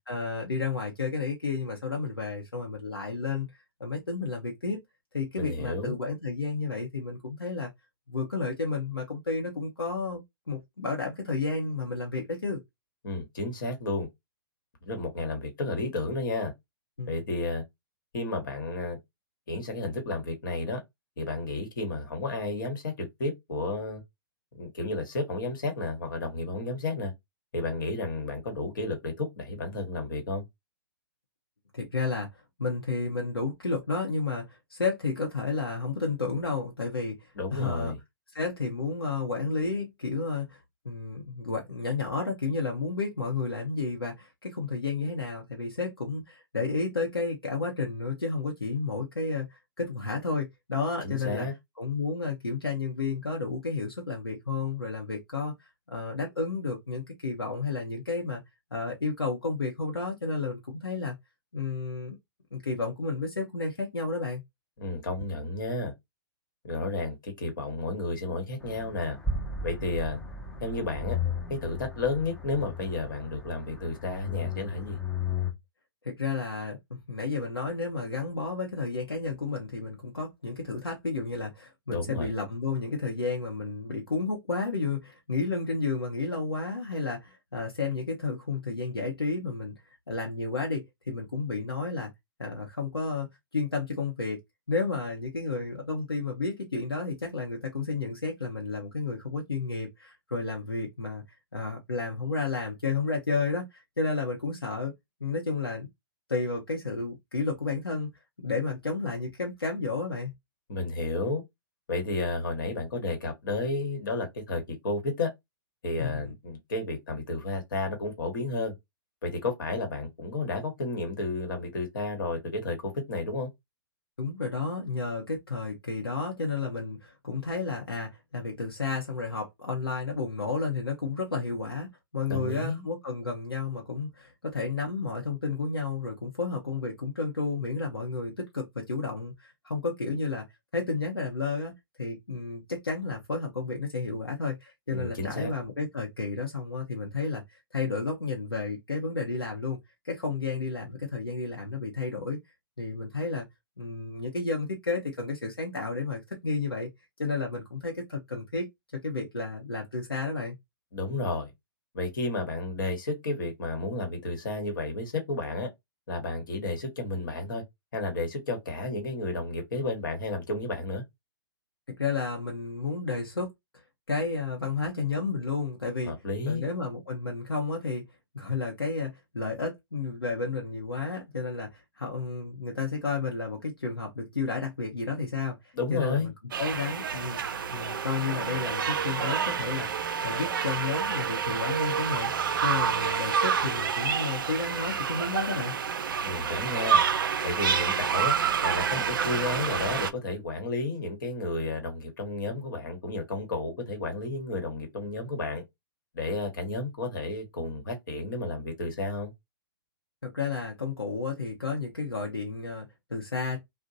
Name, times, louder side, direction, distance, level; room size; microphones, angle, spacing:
voice 1, 0.1-3.5 3.8-4.8 5.1-7.7 8.1-10.2 10.5-12.6 17.0-17.1 31.7-32.3 32.6-37.9 38.3-40.6 40.8-51.5 51.8-55.5 55.9-58.4 58.7-61.1 61.5-62.2 62.5-64.4 76.0-89.7 90.1-92.1 92.4-94.4 94.7-101.2 101.5-104.9 105.2-105.9 106.3-108.1 108.4-110.3 116.0-116.3 124.2-140.4 140.7-149.8 150.0-152.4 152.8-153.4 153.8-156.9 157.2-158.7 159.0-160.5 172.0-173.5 174.1-176.1 176.5-178.0 178.3-186.3 186.6-189.9 190.2-192.3 192.6-195.7 210.2-213.6, left 4 dB, 85° left, 0.7 m, -31 dB
voice 2, 5.4-5.9 13.0-14.1 14.8-16.5 17.1-17.6 18.1-19.0 19.5-20.8 21.2-24.0 24.6-27.1 27.5-30.4 37.3-38.0 51.0-51.5 64.8-65.9 66.6-69.2 69.6-70.2 70.6-71.2 71.5-75.0 81.9-82.3 110.7-111.4 111.9-115.3 115.8-118.7 119.2-123.5 132.3-132.8 144.9-145.5 160.9-161.5 161.9-165.7 166.1-167.6 167.9-171.0 176.0-176.6 185.7-186.3 196.2-197.0 197.4-198.3 198.6-205.6 206.1-209.3, left 3 dB, 60° left, 1.1 m, -32 dB
sound 1, 68.6-75.5, left 5 dB, 5° left, 0.5 m, -34 dB
sound 2, 186.5-200.1, right 7 dB, 60° right, 0.4 m, -28 dB
2.6 x 2.1 x 2.6 m
figure-of-eight pair, 120°, 12 cm